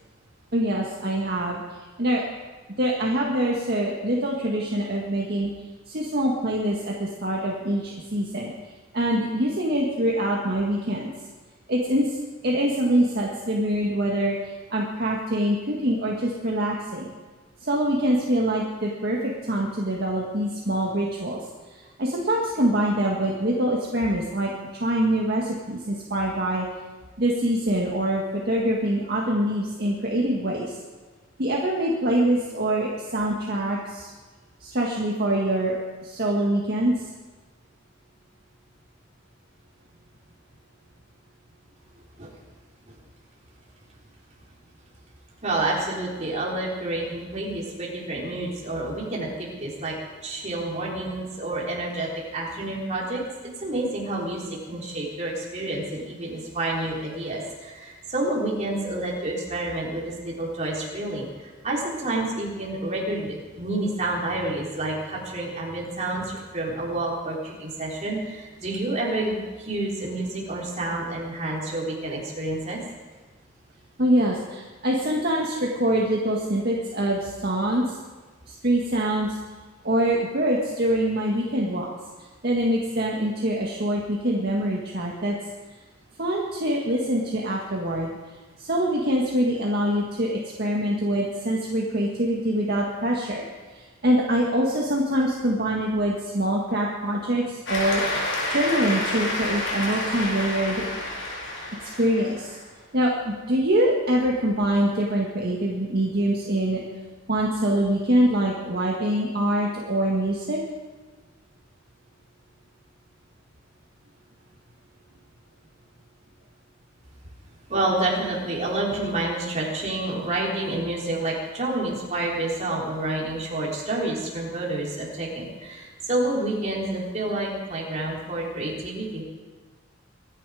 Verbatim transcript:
Oh, yes, I have. You know, there, I have this uh, little tradition of making seasonal playlists at the start of each season and using it throughout my weekends. It's ins- it instantly sets the mood whether I'm crafting, cooking, or just relaxing. Solo weekends feel like the perfect time to develop these small rituals. I sometimes combine them with little experiments like trying new recipes inspired by this season or photographing autumn leaves in creative ways. Do you ever make playlists or soundtracks especially for your solo weekends? Well, absolutely. I love creating playlists for different moods or weekend activities like chill mornings or energetic afternoon projects. It's amazing how music can shape your experience and even inspire new ideas. Solo weekends let you experiment with this little joys freely. I sometimes even record mini sound diaries like capturing ambient sounds from a walk or cooking session. Do you ever use music or sound and enhance your weekend experiences? Oh, yes. I sometimes record little snippets of songs, street sounds, or birds during my weekend walks. Then I mix them into a short weekend memory track that's fun to listen to afterward. Solo weekends really allow you to experiment with sensory creativity without pressure. And I also sometimes combine it with small craft projects or journaling to create a multi-layered experience. Now, do you ever combine different creative mediums in one solo weekend, like writing, art, or music? Well, definitely. I love combining stretching, writing, and music, like drawing inspired by song or writing short stories from photos I've taken. Solo weekends feel like a playground for creativity.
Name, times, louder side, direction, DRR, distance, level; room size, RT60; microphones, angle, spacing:
voice 1, 0.5-1.6 2.0-2.2 2.8-5.5 5.9-8.5 8.9-11.1 11.7-12.2 12.4-17.1 17.6-21.4 21.7-24.5 24.8-26.7 27.2-30.8 31.4-34.1 34.6-36.9 74.0-77.9 78.5-79.4 79.8-81.9 82.4-85.4 86.2-88.1 88.6-93.4 93.7-100.9 102.0-102.6 102.9-106.8 107.3-110.6, right 1 dB, 55° right, -2 dB, 1.8 m, -24 dB
voice 2, 45.4-50.0 50.2-53.2 53.6-54.4 54.7-72.8 117.7-129.2, right 2 dB, 40° right, -3 dB, 3.9 m, -29 dB
Cheering / Applause, 97.7-102.6, left 1 dB, 80° left, 6.4 m, -29 dB
24.0 x 10.5 x 5.0 m, 1.3 s
head